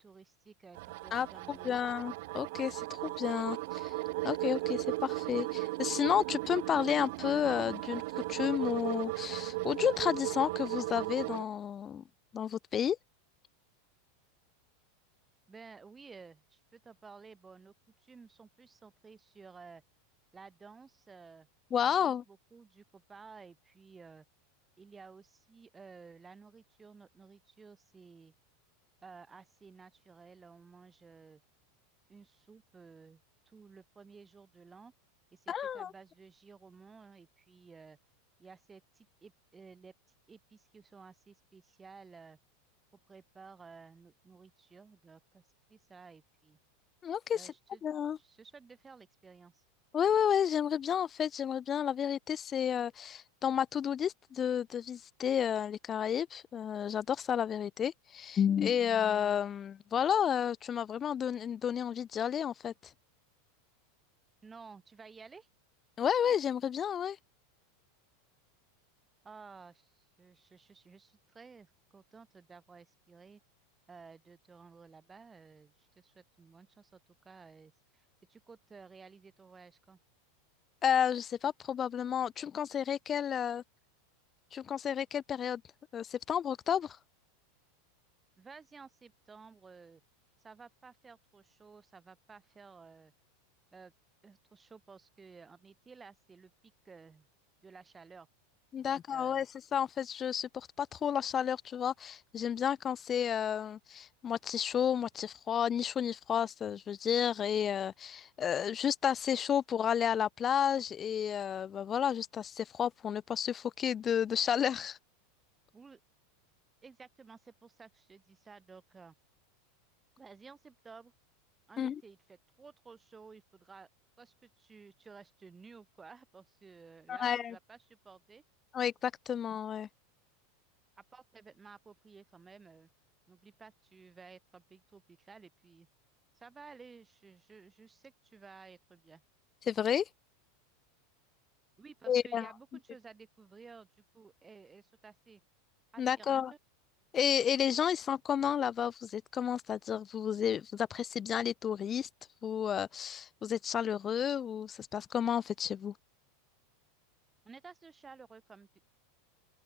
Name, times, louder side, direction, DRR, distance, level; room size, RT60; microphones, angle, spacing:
voice 1, 0.0-1.8 15.5-17.7 18.0-19.8 20.3-21.5 21.8-24.3 24.8-28.3 29.0-31.4 32.1-33.2 33.5-34.9 35.3-38.0 38.4-39.9 40.3-42.4 43.1-45.4 45.7-46.6 47.3-47.8 48.2-49.6 64.4-65.5 69.2-73.4 73.9-80.0 88.4-90.0 90.4-93.1 93.7-93.9 94.2-97.3 97.6-98.3 98.8-99.5 115.7-116.0 116.8-119.1 120.2-121.1 121.7-123.9 124.2-128.4 131.0-132.9 133.3-135.9 136.3-139.2 141.8-143.9 144.1-145.4 145.9-146.4 157.4-158.7, right 5 dB, 15° right, 6.0 m, -55 dB
Alien Reality warping machine, 0.7-11.4, right 22 dB, 65° right, 1.4 m, -36 dB
voice 2, 1.1-3.9 4.2-12.0 12.3-13.0 21.7-22.2 35.5-35.9 47.0-47.5 47.8-48.2 49.9-62.7 66.0-67.2 80.8-83.6 84.5-85.6 85.9-87.0 98.7-99.5 99.7-115.0 121.8-122.0 127.1-127.5 128.7-129.9 139.6-140.1 142.1-142.5 146.0-146.5 147.1-152.1 152.4-155.9, left 8 dB, 30° left, 1.4 m, -31 dB
open air
hypercardioid pair, 115°, 0 cm